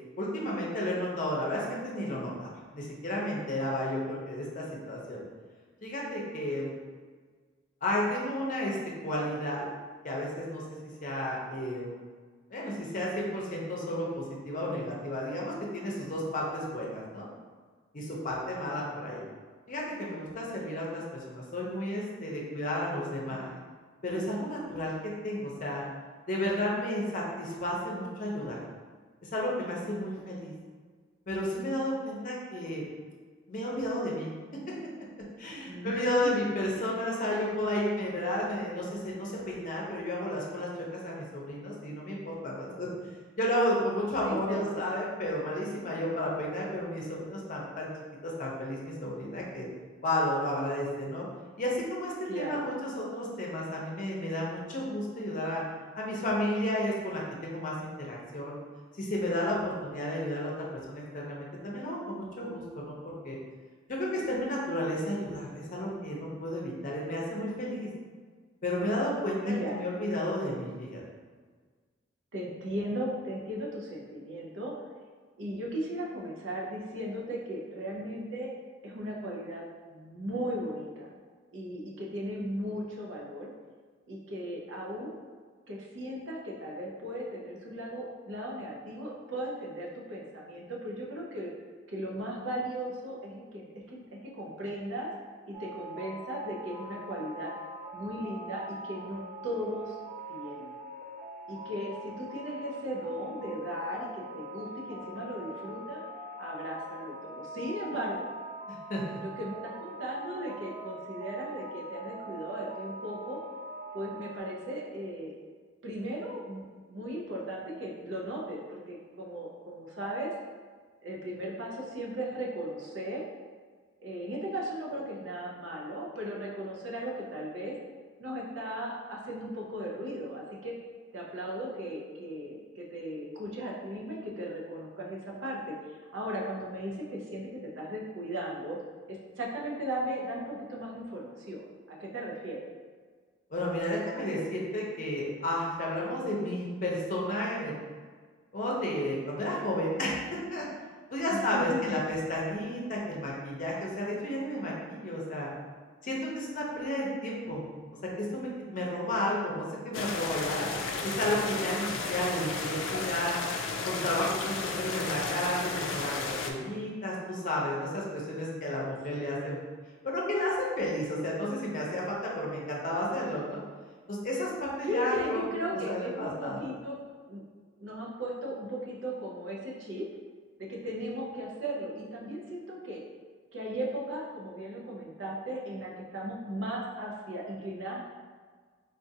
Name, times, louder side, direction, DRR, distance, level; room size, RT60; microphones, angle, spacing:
voice 1, 0.2-5.2 5.8-6.8 7.8-8.8 9.0-9.6 10.0-10.6 11.0-12.0 12.5-17.2 17.9-19.2 19.7-23.5 24.0-25.8 26.3-28.6 29.2-30.5 31.3-32.8 33.5-34.3 34.7-34.8 35.4-42.9 43.4-47.9 48.2-49.7 50.0-51.3 51.6-55.6 55.9-58.6 59.0-60.5 60.9-63.4 63.9-67.9 68.6-69.4 69.7-71.0 108.7-109.2 143.5-147.8 148.5-150.6 151.1-155.5 156.0-157.6 158.2-160.7 161.0-163.4 163.8-169.6 170.0-173.6 174.1-175.5 175.9-176.6, left 1 dB, 45° left, -3 dB, 0.6 m, -32 dB
voice 2, 35.7-36.4 36.7-36.9 44.2-44.8 52.3-52.7 66.3-66.6 69.4-69.8 72.3-74.7 75.4-78.5 78.8-79.6 79.9-81.1 81.5-83.5 84.1-85.2 85.7-91.5 91.9-94.0 94.3-95.1 95.5-97.5 97.9-100.0 100.3-100.8 101.5-106.0 106.4-108.3 109.2-113.4 113.9-115.3 115.8-120.3 121.0-123.2 124.0-127.7 128.2-130.7 131.1-135.7 136.1-137.5 137.8-138.8 139.1-141.6 141.9-142.6 151.3-151.9 169.1-169.2 174.8-177.0 177.3-177.4 177.8-180.0 180.7-183.0 183.5-188.0, equal, 80° right, -3 dB, 0.7 m, -37 dB
sound 1, 95.5-114.4, right 1 dB, 40° right, 0.3 m, -43 dB
sound 2, 159.9-166.5, left 4 dB, 85° left, 0.4 m, -33 dB
3.7 x 2.4 x 2.7 m, 1.5 s
head